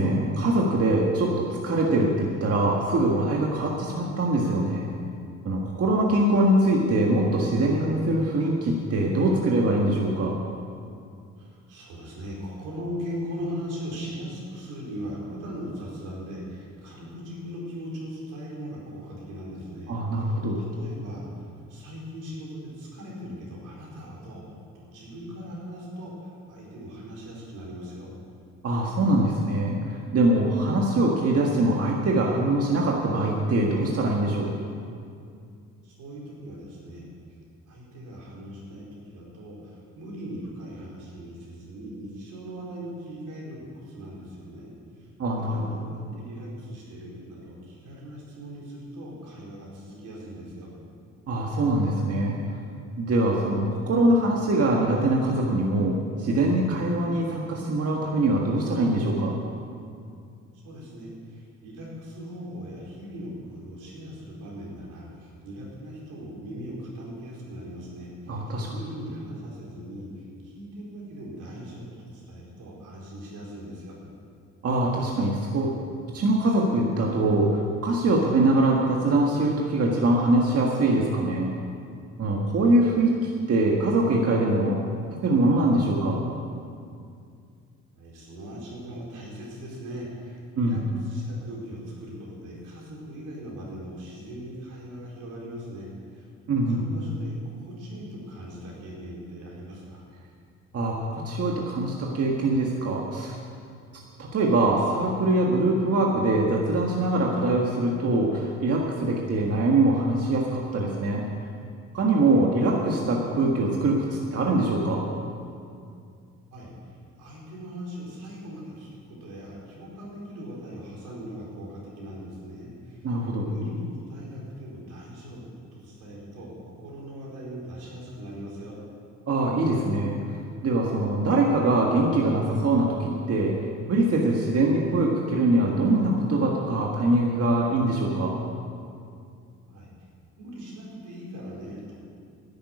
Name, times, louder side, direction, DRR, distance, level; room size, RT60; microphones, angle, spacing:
voice 1, 0.0-4.9 5.5-10.4 19.9-20.6 28.6-34.5 45.2-45.6 51.3-52.4 53.0-59.3 68.3-68.7 74.6-75.7 76.1-81.5 82.2-84.8 85.2-86.2 90.6-90.8 96.5-96.8 100.7-103.4 104.2-111.3 111.9-115.1 123.0-123.5 129.3-130.4 130.6-133.6 133.9-138.4, right 2 dB, 50° right, -1 dB, 1.7 m, -23 dB
voice 2, 11.4-21.3 21.7-28.1 35.8-37.1 37.7-44.7 45.0-45.1 45.3-50.7 60.6-74.0 88.0-96.3 96.7-100.1 116.5-116.7 117.2-128.8 139.7-139.9 140.4-142.1, equal, 85° right, -4 dB, 4.5 m, -39 dB
11.5 x 8.7 x 9.9 m, 2.3 s
cardioid pair, 90°, 30 cm